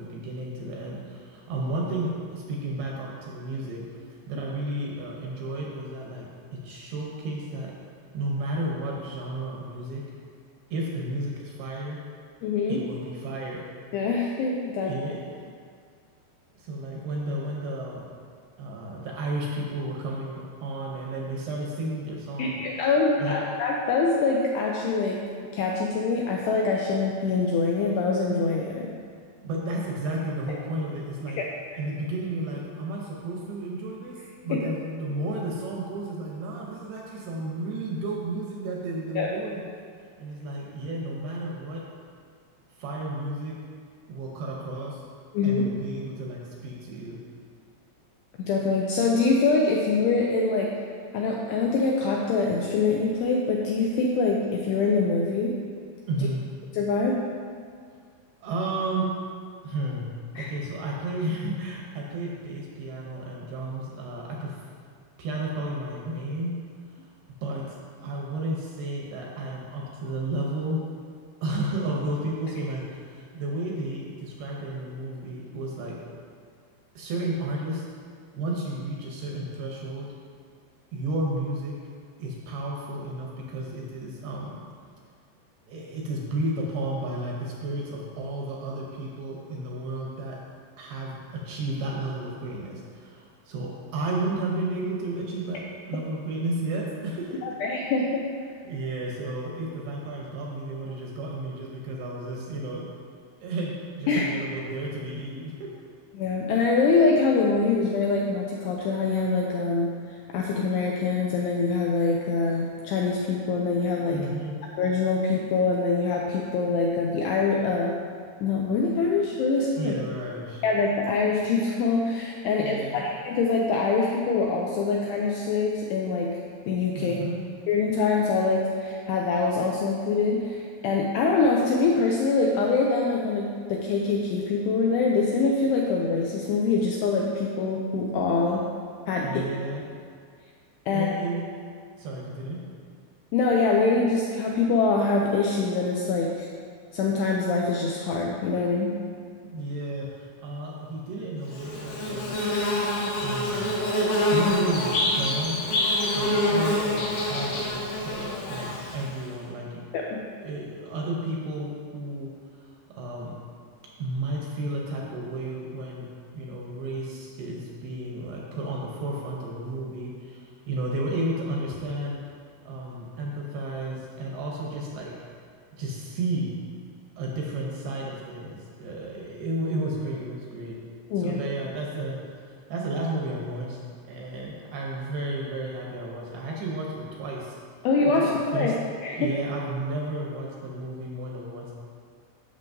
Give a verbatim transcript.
beginning to the end. Um, one thing, speaking back up to the music, that I really uh, enjoyed was that like it showcased that no matter what genre of music, if the music is fire, mm-hmm. it will be fire. Yeah, exactly. Yeah. So like when the when the uh, the Irish people were coming on and then they started singing their song. Um, that, that that's like actually like catchy to me. I felt like I shouldn't be enjoying it, but I was enjoying it. But that's exactly the whole point of it. It's like in the beginning you're like, am I supposed to enjoy this? But then the more the song goes, it's like, nah, this is actually some really dope music that they're doing. And it's like, yeah, no matter what, fire music will cut across mm-hmm. and will be able to like speak to you. Definitely. So do you feel like if you were in like I don't I don't think I caught the instrument you played, but do you think like if you were in the movie, mm-hmm. do you survive? Um hmm. Okay, so I played I played bass, piano and drums. Uh I could piano probably my main, but I wouldn't say that I'm up to the level of those people. So like the way they described it in the movie was like certain artists, once you reach a certain threshold, your music is powerful enough because it is um it is breathed upon by like the spirits of all the other people in the world that have achieved that level of greatness. So I wouldn't have been able to achieve that level of greatness yet. Yeah, so if the vampires got me, they would have just gotten me just because I was just, you know, just a little there to be eaten. Yeah, and I really like how the movie was very like multicultural, how you had like um, African Americans and then you have like uh, Chinese people and then you have like mm-hmm. Aboriginal people and then you have people like uh, the Irish, uh, no, were they Irish? Were they yeah, Irish. Yeah, like the Irish people. And it's like, because like the Irish people were also like kind of slaves in like the U K during time, so I like how that was also included. And I don't know, to me personally, like other than like when the K K K people were there, this didn't feel like a racist movie. It just felt like people who all had it. And sorry, continue. No, yeah, literally just how people all have issues, and it's like sometimes life is just hard. You know what I mean? Yeah. Uh, he did it in a way. Other people who um, might feel a type of way when you know race is being like put on the forefront of a movie, you know they were able to understand, um, empathize, and also just like just see a different side of things. Uh, it, it was great. It was great. So yeah, that, yeah that's the that's the last movie I watched, and I'm very very happy I watched it. I actually watched it twice. Oh, you watched it twice? Yeah, I've never watched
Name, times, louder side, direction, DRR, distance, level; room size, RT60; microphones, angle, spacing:
voice 1, 0.0-3.8 4.3-7.7 8.1-10.0 10.7-12.0 12.7-13.6 14.8-15.2 16.6-18.1 18.6-22.6 23.2-23.3 29.4-31.4 31.8-39.6 40.2-41.8 42.8-43.6 44.1-45.0 45.4-47.2 56.1-56.4 58.4-59.1 59.6-60.1 60.3-64.6 65.2-66.5 67.4-67.8 68.0-70.8 71.4-76.0 77.0-77.8 78.3-80.1 80.9-81.7 82.2-84.6 85.7-90.4 90.8-97.4 98.6-102.9 103.4-105.7 114.1-114.6 119.8-120.6 122.6-123.0 127.0-127.4 139.2-139.8 140.9-141.4 142.0-142.6 149.4-152.4 153.2-153.8 154.3-155.6 156.1-159.8 160.4-162.3 162.6-162.7 162.9-163.4 164.0-172.2 172.7-175.1 175.8-176.5 177.2-180.8 181.2-182.2 182.7-183.8 184.1-187.6 188.0-188.3 188.5-188.7 189.1-191.7, right 1 dB, 75° right, -3 dB, 2.4 m, -32 dB
voice 2, 12.4-12.8 13.9-14.9 22.4-25.2 25.5-28.9 30.5-30.6 31.4-31.5 34.5-34.6 39.2-39.3 45.3-45.6 48.4-50.7 51.1-55.5 56.7-57.2 60.4-60.5 97.4-98.3 104.1-104.3 106.1-114.2 114.8-118.0 118.4-119.9 120.6-126.3 126.7-127.2 127.7-138.6 139.1-139.4 140.9-141.1 143.3-146.5 146.9-149.0 159.9-160.2 181.1-181.4 187.8-188.7 189.0-189.3, left 4 dB, 85° left, -1 dB, 2.4 m, -24 dB
Bird / Buzz, 151.5-159.2, left 1 dB, 55° left, 2.3 m, -26 dB
11.5 x 6.5 x 2.7 m, 2.1 s
omnidirectional pair, 5.4 m